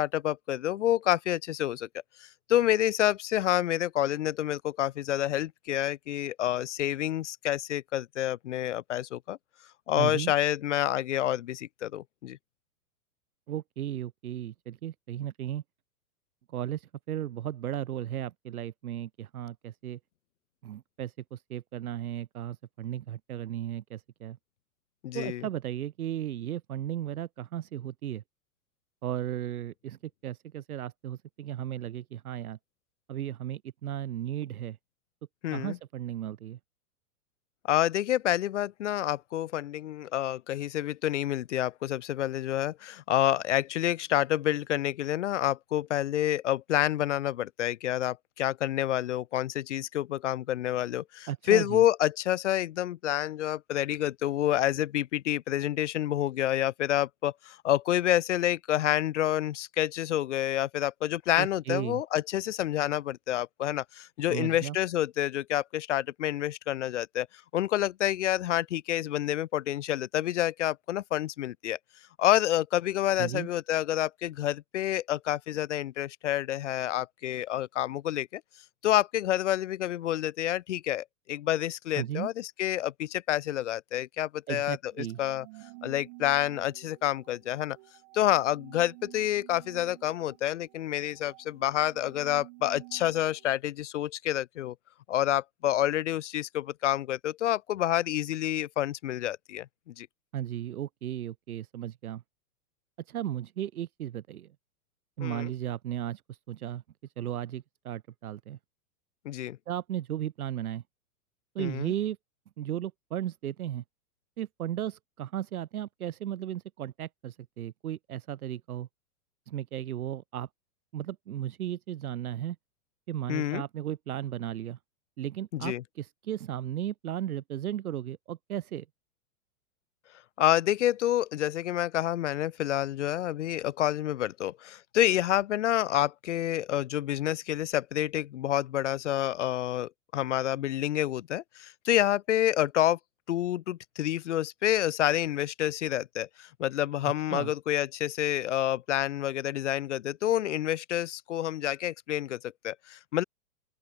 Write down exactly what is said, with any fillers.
Startup आप कर रहे हो वो काफ़ी अच्छे से हो सके। तो मेरे हिसाब से हाँ, मेरे कॉलेज ने तो मेरे को काफ़ी ज़्यादा हेल्प किया है कि अ, सेविंग्स कैसे करते हैं अपने अ, पैसों का हाँ और जी। शायद मैं आगे और भी सीखता रहूँ। जी। Okay, okay. चलिए कहीं न कहीं कॉलेज का फिर बहुत बड़ा रोल है आपकी लाइफ में कि हाँ, कैसे हुँ। पैसे को सेव करना है, कहाँ से फंडिंग इकट्ठा करनी है, कैसे क्या है। तो अच्छा जी। बताइए कि ये फंडिंग वगैरह कहाँ से होती है? और इसके कैसे-कैसे रास्ते हो सकते हैं कि हमें लगे कि हाँ यार, अभी हमें इतना नीड है, तो कहाँ हुँ। से फंडिंग मिलती है? अ, देखिए पहली बात ना आपको फंडिंग अ, कहीं से भी तो नहीं मिलती है। आपको सबसे पहले जो है अ, एक्चुअली एक स्टार्टअप बिल्ड करने के लिए ना आपको पहले अ, प्लान बनाना पड़ता है कि यार आप क्या करने वाले हो, कौन से चीज़ के ऊपर काम करने वाले हो। अच्छा फिर जी। वो अच्छा-सा एकदम प्लान जो आप रेडी करते हो वो एज़ अ पीपीटी प्रेजेंटेशन हो गया या फिर आप अ, कोई भी ऐसे लाइक हैंड ड्रॉन स्केचेस हो गए या फिर आपका जो प्लान होता ओके, है वो अच्छे से समझाना पड़ता है आपको, है ना? जो समझ गया। इन्वेस्टर्स होते हैं जो कि आपके स्टार्टअप में इन्वेस्ट करना चाहते हैं उनको लगता है कि यार हाँ ठीक है, इस बंदे में पोटेंशियल है, तभी जाके आपको ना फंड्स मिलती है। और अ, कभी-कभार हाँ ऐसा जी, भी होता है अगर आपके घर पे अ, काफ़ी ज़्यादा इंटरेस्टेड है आपके अ, कामों को लेके, तो आपके घर वाले भी कभी बोल देते हैं यार ठीक है, एक बार रिस्क हाँ लेते हैं जी, और इसके अ, पीछे पैसे लगाते हैं। क्या पता यार एग्ज़ैक्टली। इसका लाइक प्लान अच्छे से काम कर जाए, है ना? तो हाँ, अ, घर पे तो ये काफ़ी ज़्यादा कम होता है, लेकिन मेरे हिसाब से बाहर अगर आप अच्छा-सा स्ट्रैटेजी सोच के रखे हो और आप ऑलरेडी उस चीज़ के ऊपर काम करते हो, तो आपको बाहर ईज़िली फंड्स मिल जाती है। जी। हाँ जी, ओके, ओके, समझ गया। अच्छा मुझे एक चीज़ बताइए, मान हुँ, लीजिए आपने आज कुछ सोचा कि चलो आज एक स्टार्टअप डालते हैं। जी। या आपने जो भी प्लान बनाए, तो हुँ। ये जो लोग फंड्स देते हैं, तो ये फंडर्स कहाँ से आते हैं? आप कैसे मतलब इनसे कॉन्टैक्ट कर सकते हैं? कोई ऐसा तरीका हो, इसमें क्या है कि वो आप मतलब मुझे ये चीज़ जानना है कि मान लीजिए हुँ, आपने कोई प्लान बना लिया, लेकिन आप जी। किसके सामने ये प्लान रिप्रेज़ेंट करोगे और कैसे? अ, देखिए तो जैसे कि मैं कहा मैंने फ़िलहाल जो है अभी अ, कॉलेज में पढ़ता हूँ। तो यहाँ पे ना आपके अ, जो बिज़नेस के लिए सेपरेट एक बहुत बड़ा-सा अ, हमारा बिल्डिंग एक होता है। तो यहाँ पे अ, top to to three floors पे अ, सारे इन्वेस्टर्स ही रहते हैं। मतलब हम अच्छा, अगर कोई अच्छे से अ, प्लान वगैरह डिज़ाइन करते हैं तो उन इन्वेस्टर्स को हम जाके एक्सप्लेन कर सकते हैं। मतलब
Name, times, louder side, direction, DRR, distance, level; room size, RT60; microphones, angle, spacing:
voice 1, 0.0-1.9 2.5-9.4 9.9-12.4 25.0-25.5 35.4-35.8 37.7-67.3 67.5-71.8 72.2-78.4 78.8-85.5 85.8-87.8 88.1-94.7 95.1-100.1 105.2-105.5 109.2-109.6 111.6-111.9 123.3-123.6 125.5-125.8 130.4-143.0 143.3-153.2, left 12 dB, 50° left, 0.9 m, -28 dB
voice 2, 10.0-10.3 13.5-15.6 16.5-20.0 20.6-24.4 25.1-28.2 29.0-32.6 33.1-34.8 35.5-36.6 51.3-51.8 61.4-62.0 64.3-64.8 73.2-73.5 82.0-82.3 84.5-85.2 100.3-102.2 103.1-104.5 105.2-106.8 107.2-108.6 109.7-110.8 111.6-112.2 112.6-113.8 114.4-118.9 119.5-120.5 120.9-122.6 123.1-124.8 125.2-128.9 147.0-147.5, right 11 dB, 70° right, 1.8 m, -35 dB
sound 1, 84.9-93.5, right 27 dB, 25° right, 2.8 m, -51 dB
open air
supercardioid pair, 180°, 45 cm